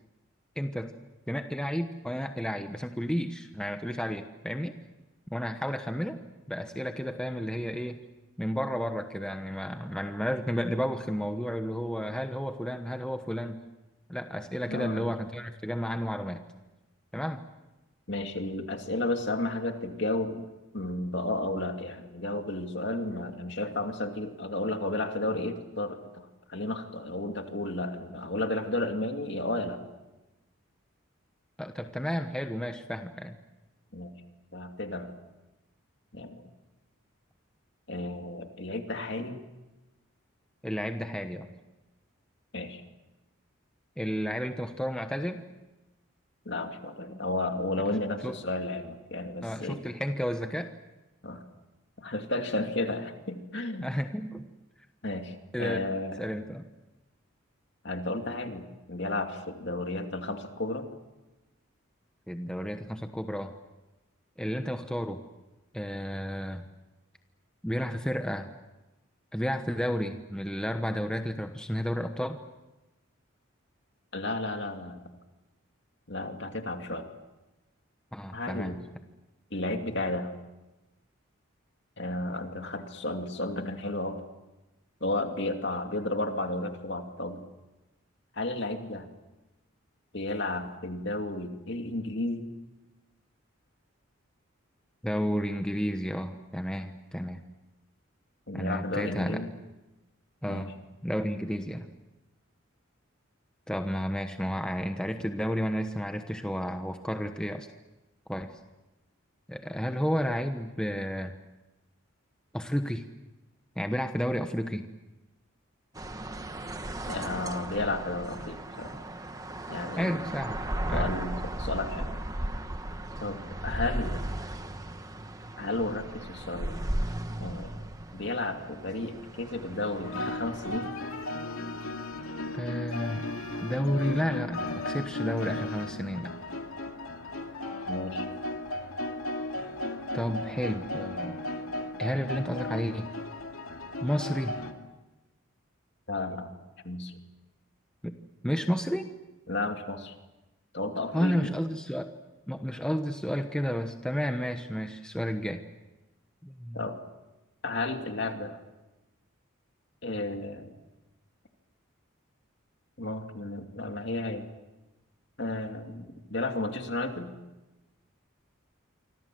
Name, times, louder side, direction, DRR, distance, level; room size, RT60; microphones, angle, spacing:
voice 1, 0.6-0.9 1.3-4.7 5.3-6.2 6.5-8.0 8.4-13.6 14.1-16.4 17.1-17.4 31.6-33.3 40.6-41.5 44.0-45.4 48.2-48.4 49.4-50.7 53.8-54.4 55.5-55.8 56.2-56.6 62.3-63.5 64.4-65.2 65.7-66.6 67.6-68.5 69.3-72.4 78.1-78.7 95.0-97.4 98.5-99.4 100.4-100.7 101.0-101.9 103.7-107.7 108.3-108.5 109.5-111.3 112.5-113.0 113.8-114.9 120.0-121.1 132.5-133.3 133.6-136.3 140.1-141.4 142.0-143.1 144.0-144.6 148.0-148.2 148.4-149.1 151.1-152.1 152.5-155.6 156.4-156.8, equal, 5° left, 6 dB, 1.1 m, -32 dB
voice 2, 14.7-15.1 18.1-20.5 20.7-29.8 33.9-34.1 34.5-35.1 36.1-36.4 37.9-39.4 42.5-42.8 46.4-49.8 51.2-51.4 52.0-53.9 55.0-56.2 57.8-60.9 74.1-75.0 76.1-77.1 78.3-78.8 79.5-80.3 82.0-84.2 85.0-87.4 88.4-89.1 90.1-92.5 98.5-99.5 100.5-100.6 117.1-119.0 119.7-120.2 120.9-122.1 123.2-124.2 125.5-126.8 127.4-127.7 128.1-130.9 137.9-138.2 146.1-146.5 146.8-147.2 149.5-150.2 150.7-151.5 156.7-157.0 157.6-158.6 160.0-160.8 163.0-164.5 165.4-167.3, left 2 dB, 55° left, 5 dB, 2.6 m, -33 dB
sound 1, 115.9-130.8, right 1 dB, 15° right, 1.2 m, -36 dB
sound 2, 130.0-144.7, left 2 dB, 90° left, 2.6 m, -35 dB
28.0 x 25.0 x 7.7 m, 1.0 s
head